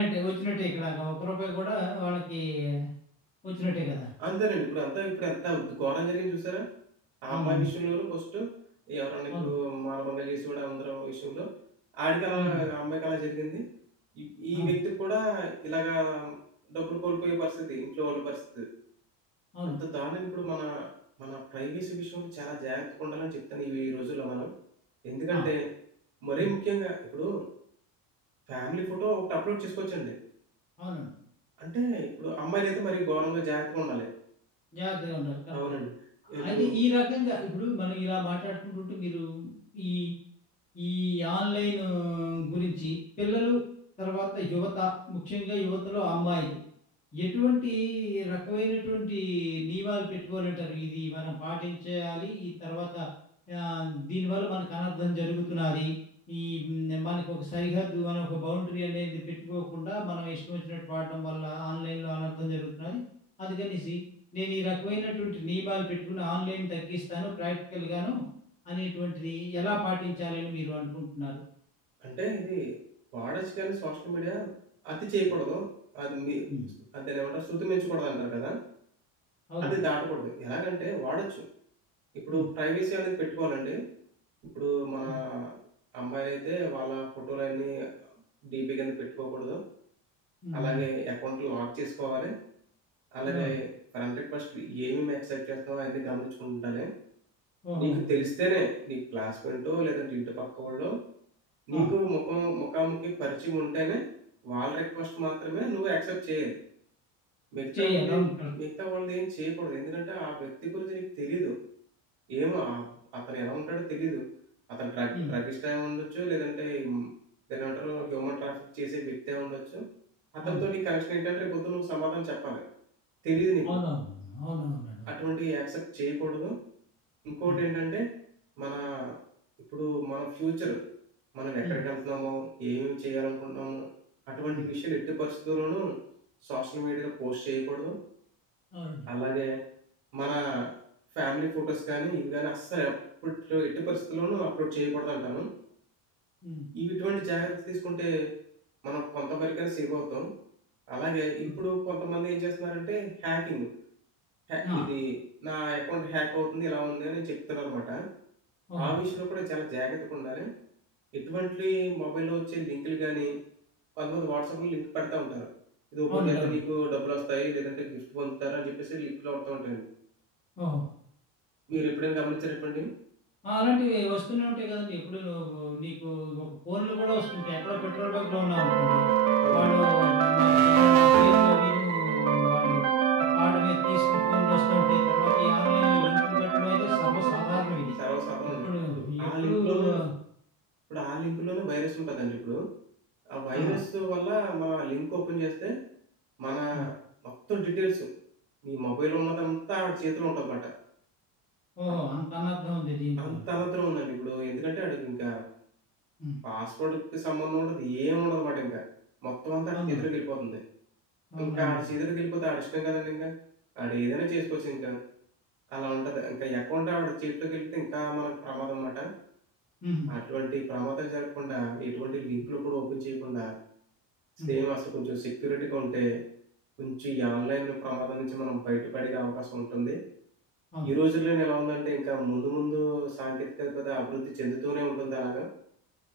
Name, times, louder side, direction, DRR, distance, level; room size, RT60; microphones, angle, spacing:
voice 1, 0.0-2.9 3.4-4.1 7.3-7.7 9.3-9.5 12.3-12.6 14.5-14.7 19.5-19.8 25.3-25.4 26.3-26.5 30.8-31.1 34.7-35.6 36.3-40.1 40.7-43.6 44.0-46.6 47.1-53.1 53.5-55.9 56.3-63.0 63.4-64.0 64.3-68.2 68.6-71.4 76.5-76.7 79.5-79.7 82.3-82.4 85.0-85.2 90.4-90.8 93.2-93.5 97.6-98.2 101.7-101.9 107.7-108.5 115.1-115.3 120.4-120.6 123.6-125.1 127.5-127.6 131.6-131.8 134.5-134.7 138.7-139.1 146.4-146.7 154.6-154.8 158.7-159.0 166.1-166.6 170.6-170.9 173.4-179.0 179.5-182.8 183.3-187.9 188.4-190.1 193.5-193.8 196.7-196.9 201.8-203.5 206.2-206.4 209.7-210.0 211.3-211.9 219.8-220.1 224.4-224.5 230.7-230.9, left 2 dB, 20° left, -8 dB, 1.5 m, -31 dB
voice 2, 4.2-6.7 7.2-8.5 8.9-11.5 11.9-13.6 14.2-16.4 16.7-18.7 19.6-20.9 21.2-24.5 25.0-25.7 26.2-27.5 28.5-30.2 31.6-34.1 35.5-35.9 36.3-36.8 72.0-72.8 73.1-74.5 74.8-76.5 76.9-78.6 79.6-81.5 82.1-83.8 84.5-85.6 85.9-87.9 88.4-89.6 90.5-92.3 93.1-93.7 93.9-96.9 97.8-101.0 101.7-104.1 104.4-106.6 107.5-108.2 108.5-111.6 112.3-112.9 113.1-114.3 114.7-117.1 117.5-119.8 120.3-122.6 123.2-123.8 125.1-126.6 127.2-128.1 128.6-129.2 129.7-130.8 131.3-133.9 134.3-136.0 136.5-138.0 139.1-139.6 140.1-140.8 141.2-145.5 146.7-148.3 148.8-150.3 150.9-153.7 154.5-155.2 155.4-158.1 158.7-160.5 161.1-163.4 164.0-165.5 165.9-169.8 171.7-172.9 179.4-179.7 188.0-190.0 190.9-192.7 193.3-195.8 196.4-197.0 197.2-198.2 198.6-200.7 203.2-205.5 206.4-208.8 209.2-210.6 211.4-213.4 213.8-215.0 215.7-219.1 220.1-223.5 224.5-226.2 226.8-230.0 230.8-235.5, right 2 dB, 85° right, -4 dB, 1.3 m, -31 dB
sound 1, 177.0-188.8, right 10 dB, 45° right, 0.4 m, -24 dB
4.7 x 2.6 x 3.2 m, 0.64 s
cardioid pair, 120°, 40 cm